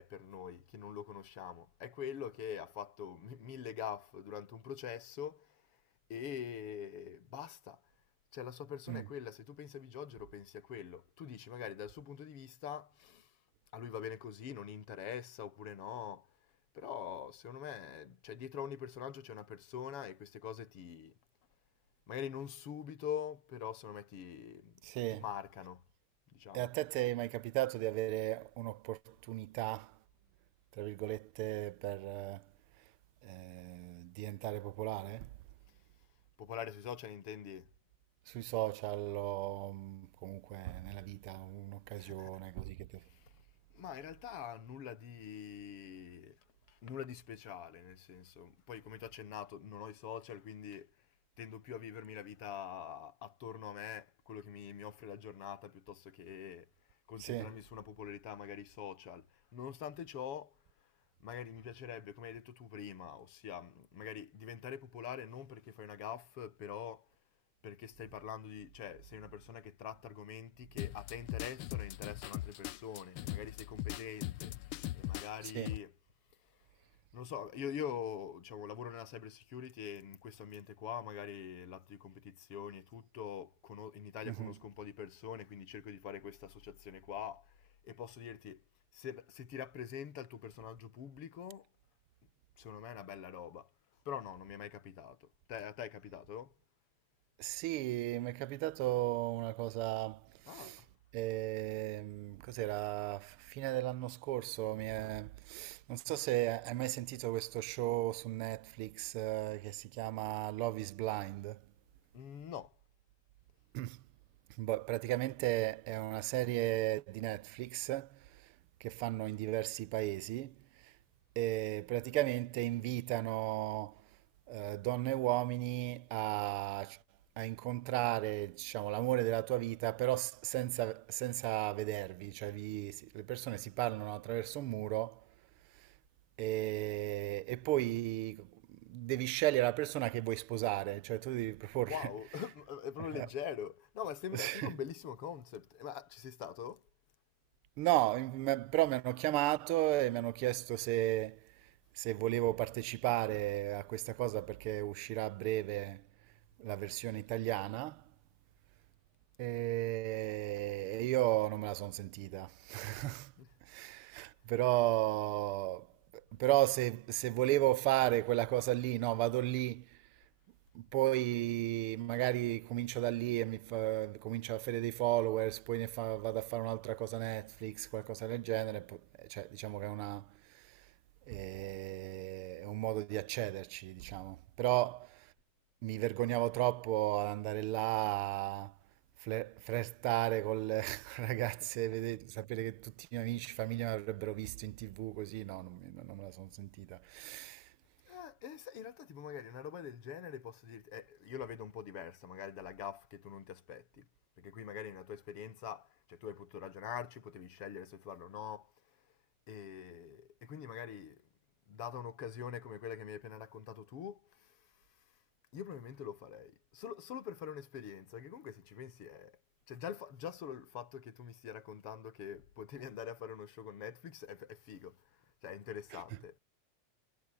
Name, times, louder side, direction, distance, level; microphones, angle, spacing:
voice 1, 0.0-5.6 6.1-7.8 8.3-13.3 13.7-16.3 16.7-21.1 22.1-24.7 25.1-25.8 26.3-26.7 36.4-37.7 41.9-42.4 43.1-43.3 43.7-46.4 46.7-50.9 51.4-56.7 57.1-59.3 59.5-60.5 61.2-67.1 67.6-74.5 74.9-76.0 77.1-87.5 87.8-88.6 88.9-91.7 92.6-93.7 94.1-96.5 100.4-100.8 112.1-112.7 141.8-146.8 163.4-163.5 184.7-184.8 191.6-192.0 198.1-204.1 204.4-208.7 209.5-211.2 211.7-214.6 215.5-219.4 219.7-225.0 225.4-226.4, left 9 dB, 50° left, 2.9 m, -45 dB
voice 2, 24.8-25.2 26.5-29.9 30.8-32.4 33.2-35.3 38.3-42.9 57.2-57.5 75.5-75.7 84.3-84.5 97.4-100.2 100.5-100.8 101.1-111.6 113.7-114.0 114.6-118.2 118.8-120.5 121.4-124.0 124.5-127.0 127.4-135.2 136.4-142.0 143.1-143.3 144.3-144.7 147.8-151.4 151.9-156.0 156.6-158.0 159.4-163.3 163.7-165.9 166.4-169.9 170.7-180.3 180.5-180.6 181.3-185.3 185.8-188.7 189.2-197.7, right 17 dB, 80° right, 1.2 m, -34 dB
sound 1, 70.8-75.8, left 15 dB, 75° left, 1.3 m, -40 dB
omnidirectional pair, 3.3 m